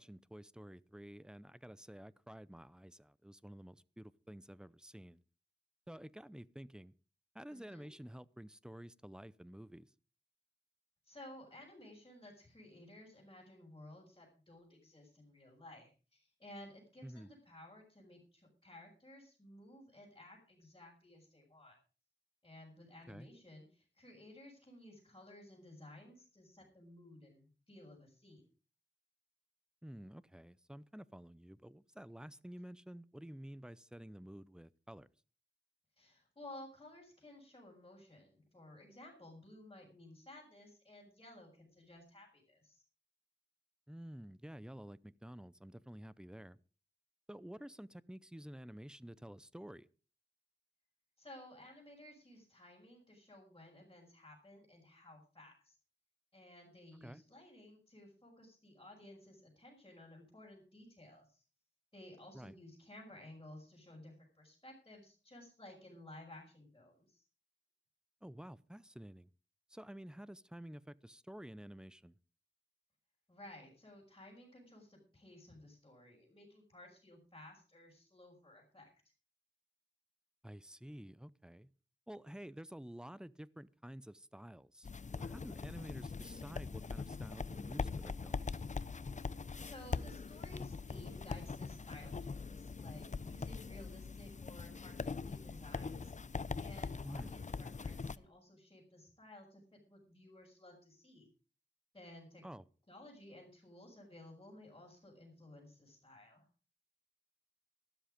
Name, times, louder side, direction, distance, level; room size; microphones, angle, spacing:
voice 1, 0.0-5.2 5.9-6.9 7.3-9.9 17.0-17.3 23.1-23.3 29.8-35.1 43.9-46.6 47.3-49.9 57.0-57.2 62.3-62.6 68.2-69.3 69.7-72.2 80.4-81.7 82.1-88.4 97.0-97.3 102.4-102.6, equal, 5° right, 0.6 m, -51 dB
voice 2, 7.5-7.9 11.0-21.8 22.4-28.5 36.0-42.8 51.2-55.8 56.3-61.4 61.9-67.2 73.3-78.9 89.6-101.3 101.9-102.4 102.9-106.4, left 1 dB, 25° left, 5.7 m, -56 dB
sound 1, 84.8-98.2, left 4 dB, 40° left, 0.6 m, -42 dB
13.0 x 13.0 x 5.1 m
wide cardioid pair, 90°, 19 cm